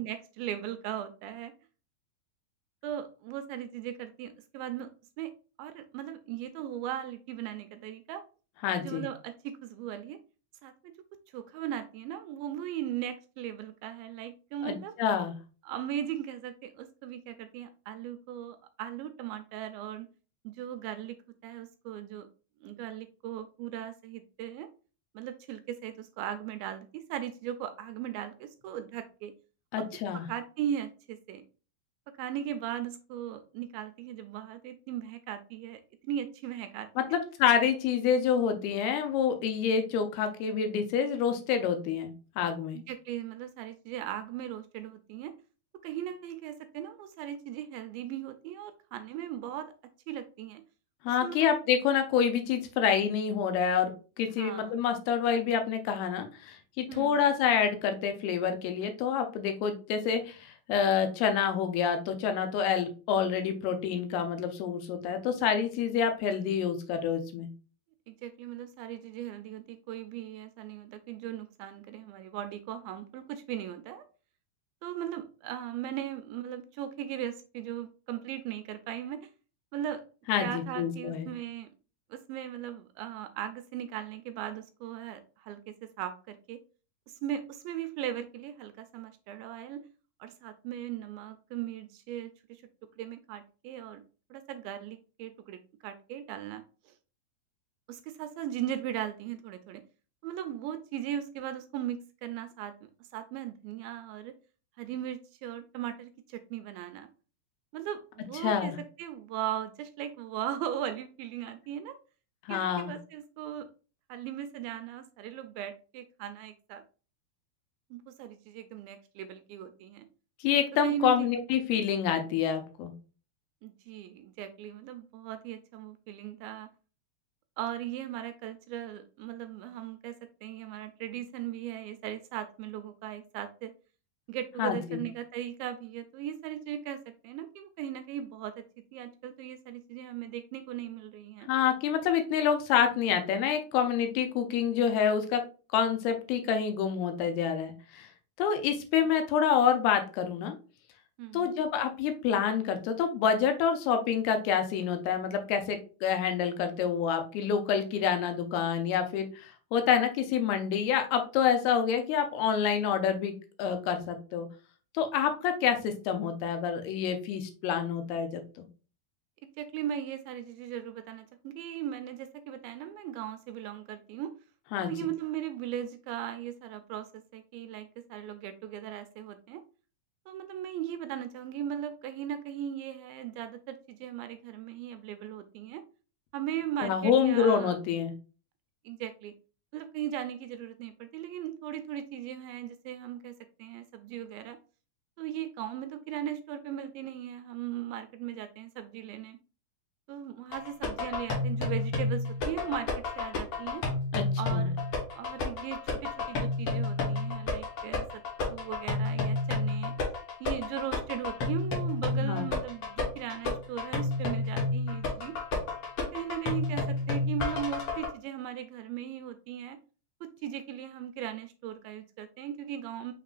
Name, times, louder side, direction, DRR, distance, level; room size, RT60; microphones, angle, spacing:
voice 1, 0.0-1.5 2.8-4.9 5.2-5.3 5.6-8.2 8.8-10.2 10.6-10.9 11.3-15.0 15.6-20.1 20.4-21.2 21.4-22.3 22.6-24.7 25.1-29.3 29.8-29.9 30.3-31.4 32.2-37.2 42.7-45.3 45.8-49.7 50.1-50.6 51.1-51.5 54.4-54.8 56.9-57.2 68.1-74.0 74.8-79.3 79.7-80.0 80.4-81.7 82.1-86.6 87.1-89.8 90.2-92.6 93.0-94.0 94.3-96.9 97.9-99.8 100.2-102.7 103.1-104.3 104.8-107.1 107.7-108.7 109.0-112.0 112.5-113.7 114.1-116.8 117.9-120.1 120.8-121.3 123.6-126.7 127.6-133.7 134.3-138.6 138.9-141.5 151.2-151.6 169.6-174.3 174.8-179.6 180.3-185.8 186.3-187.8 188.9-189.3 189.7-194.6 195.2-199.4 200.1-202.9 203.2-203.8 204.4-204.8 205.1-208.2 208.5-209.9 210.4-215.3 216.0-219.8 220.2-223.1, right 11 dB, 80° right, 9 dB, 2.2 m, -38 dB
voice 2, 8.6-9.1 14.6-15.4 29.7-30.3 37.1-42.1 42.4-42.8 51.0-53.9 54.2-67.5 80.3-81.3 108.4-108.8 112.5-112.9 120.4-122.9 134.6-135.0 141.5-145.4 145.7-148.1 148.4-150.5 151.3-163.3 163.6-164.5 164.9-168.4 174.7-174.9 186.8-188.1 204.1-204.2 204.5-204.7 212.2-212.5, left 7 dB, 90° left, 7 dB, 2.7 m, -27 dB
sound 1, 200.5-218.1, left 3 dB, 65° left, 1.4 m, -31 dB
5.8 x 3.7 x 2.4 m, 0.35 s
omnidirectional pair, 4.4 m